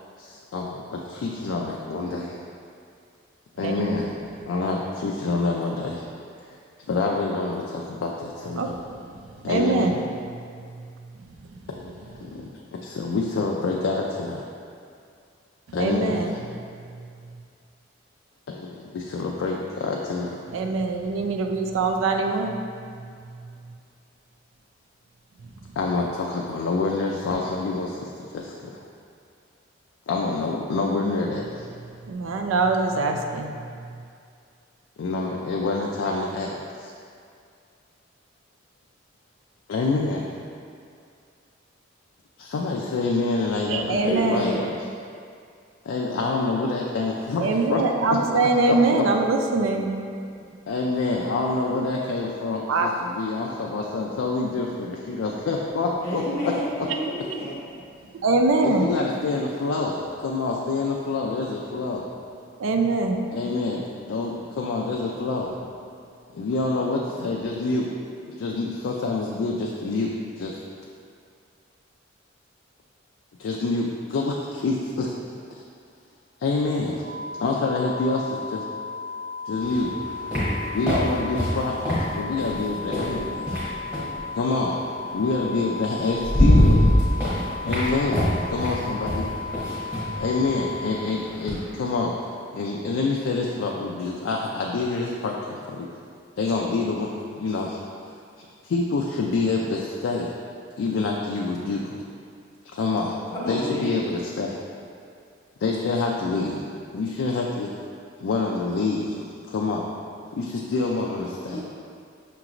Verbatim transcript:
a teaching of it one day. Amen. I'm not teaching on that one day. But I really don't want to talk about that someday. Oh. Amen. And so we celebrate God tonight. Amen. Amen. We celebrate God tonight. Amen. You need me to read Psalms ninety-one? I'm not talking about nowhere near Psalms ninety-one, Sister Jessica. I'm not nowhere near that. I know, I was just asking. No, it wasn't time to ask. Amen. Somebody say amen and I got amen. And I don't know where that came from. Amen. I'm saying amen. I'm listening. Amen. I don't know where that came from. I to be I'm talking about something totally different. If you don't amen. You gotta stay in the flow. Come on, stay in the flow. There's a flow. Amen. Amen. Don't come on, there's a flow. If you don't know what to say, just mute. Just sometimes it's good just to mute. Just just mute. Come on, Jesus. Amen. I'm trying to help you also. Just just mute. We don't want to be in front of us, but we gotta be able to everything. Come on. We gotta be able to ask people. Amen. Come on, somebody. Amen. And, and, and come on. And, and let me say this about this. I, I did hear this part carefully. They gonna be the one, you know. People should be able to stay even after you rebuke them. Come on. They should be able to stay. They shouldn't have to leave. You shouldn't have to want them to leave. Come on. You should still want them to stay.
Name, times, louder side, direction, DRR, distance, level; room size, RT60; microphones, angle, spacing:
voice 1, 0.2-2.3 3.6-4.1 4.4-6.1 6.9-8.8 9.4-9.9 11.7-14.4 15.7-16.4 18.5-20.4 25.8-28.8 30.1-31.7 35.0-36.9 39.7-40.3 42.4-44.7 45.8-47.8 48.7-49.0 50.7-56.5 56.8-56.9 58.6-62.0 63.3-65.5 66.3-67.9 68.4-70.6 73.4-75.1 75.5-75.6 76.4-77.0 77.4-78.7 79.5-79.9 80.7-83.5 84.4-84.8 85.1-86.9 87.6-89.3 90.2-92.1 92.5-95.9 96.4-97.8 98.6-100.3 100.8-102.0 102.7-103.2 103.5-104.6 105.6-106.6 106.9-107.7 108.2-109.8 110.3-111.6, left 3 dB, 80° left, -1 dB, 0.3 m, -27 dB
voice 2, 3.6-4.0 8.6-8.7 9.1-10.0 10.7-10.9 11.3-11.5 15.7-16.3 16.9-17.1 20.5-22.6 22.9-23.5 25.4-25.8 32.0-34.0 43.7-44.5 47.4-49.9 52.7-53.0 58.2-59.0 62.6-63.2, right 3 dB, 80° right, 4 dB, 0.4 m, -24 dB
voice 3, 44.1-44.6 56.0-57.6 103.3-104.1 111.5-111.6, equal, 15° left, -9 dB, 0.6 m, -30 dB
sound 1, 77.0-90.9, left 4 dB, 65° right, 1.1 m, -35 dB
sound 2, 79.6-84.2 85.5-85.6 86.0-91.6, equal, 5° right, 1.0 m, -24 dB
5.8 x 3.0 x 2.5 m, 2.3 s
head